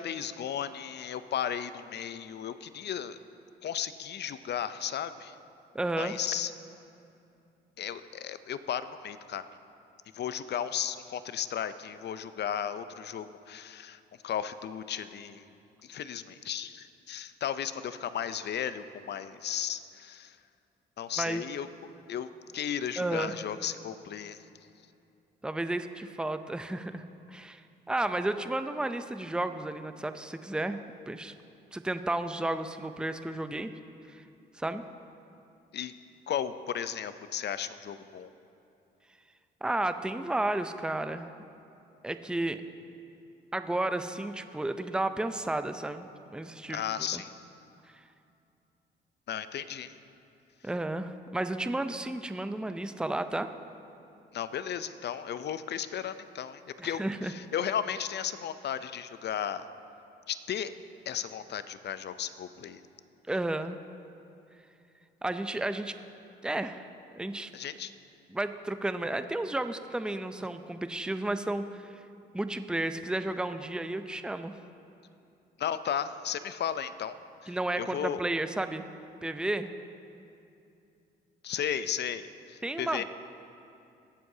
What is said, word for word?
Days Gone eu parei no meio. Eu queria conseguir julgar, sabe? Uhum. Mas eu, eu paro no meio do caminho. E vou jogar um, um Counter-Strike, e vou jogar outro jogo, um Call of Duty ali. Infelizmente. Talvez quando eu ficar mais velho, com mais... Não Mas... sei, eu, eu queira jogar uhum. jogos single player. Talvez é isso que te falta. Ah, mas eu te mando uma lista de jogos ali no WhatsApp, se você quiser. Pra você tentar uns jogos single players que eu joguei, sabe? E qual, por exemplo, que você acha um jogo bom? Ah, tem vários, cara. É que agora sim, tipo, eu tenho que dar uma pensada, sabe? Nesse tipo, ah, sim. Não, entendi. Uhum. Mas eu te mando sim, te mando uma lista lá, tá? Não, beleza, então eu vou ficar esperando então. Hein? É porque eu, eu realmente tenho essa vontade de jogar, de ter essa vontade de jogar jogos single player. Uhum. A gente, a gente, é, a gente, a gente vai trocando. Tem uns jogos que também não são competitivos, mas são multiplayer. Se quiser jogar um dia aí, eu te chamo. Não, tá, você me fala aí então. Que não é eu contra vou... player, sabe? P V? Sei, sei. Tem P V. Uma...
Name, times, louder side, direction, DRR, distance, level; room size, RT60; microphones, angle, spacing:
voice 1, 0.0-3.2 3.6-5.3 6.0-6.5 7.8-9.4 10.1-15.5 15.8-20.4 21.0-21.7 22.1-22.3 22.5-24.4 35.7-35.9 36.3-38.3 46.7-47.3 49.3-49.9 54.3-59.7 60.3-60.7 61.1-62.8 67.5-67.9 75.6-77.2 77.4-78.2 81.4-83.0, left 9 dB, 55° left, 13 dB, 0.6 m, -35 dB
voice 2, 5.7-6.2 21.2-21.4 23.0-23.3 25.4-27.0 27.3-27.6 27.9-31.3 31.7-33.7 34.1-34.2 34.6-34.8 39.6-41.3 42.0-42.6 43.5-46.8 47.1-47.2 50.6-53.5 56.8-57.3 63.3-63.8 65.2-65.9 66.4-66.8 67.2-67.5 68.3-72.0 72.3-74.5 77.5-78.9 79.2-79.7 82.6-83.0, right 2 dB, 5° right, 9 dB, 0.5 m, -32 dB
21.0 x 7.6 x 2.8 m, 2.7 s
supercardioid pair, 60°, 21 cm